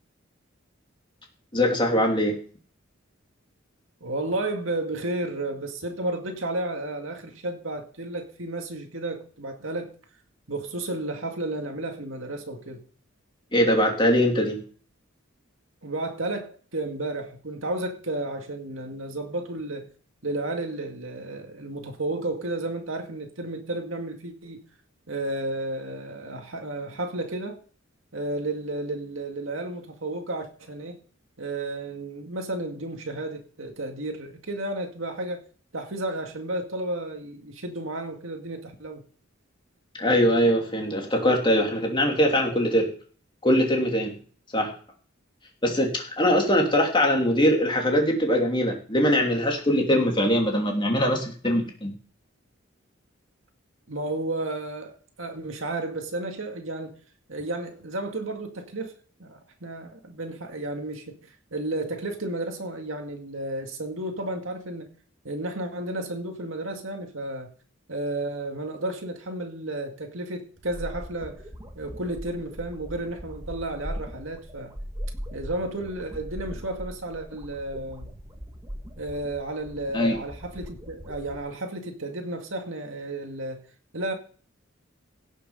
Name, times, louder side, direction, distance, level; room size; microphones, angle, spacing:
voice 1, 1.5-2.3 13.5-14.6 40.0-42.9 43.4-44.1 44.5-44.7 45.6-51.9 79.9-80.2, equal, 25° left, 2.7 m, -22 dB
voice 2, 4.0-9.9 10.5-12.8 15.8-19.9 20.2-24.6 25.1-27.6 28.1-31.0 31.4-35.4 35.7-39.0 53.9-57.0 57.3-64.9 65.2-67.5 67.9-71.4 71.8-74.8 75.3-78.1 79.0-83.6 83.9-84.1, right 2 dB, 75° right, 2.2 m, -32 dB
sound 1, 70.6-81.4, equal, 15° right, 2.2 m, -40 dB
16.5 x 6.7 x 5.6 m
head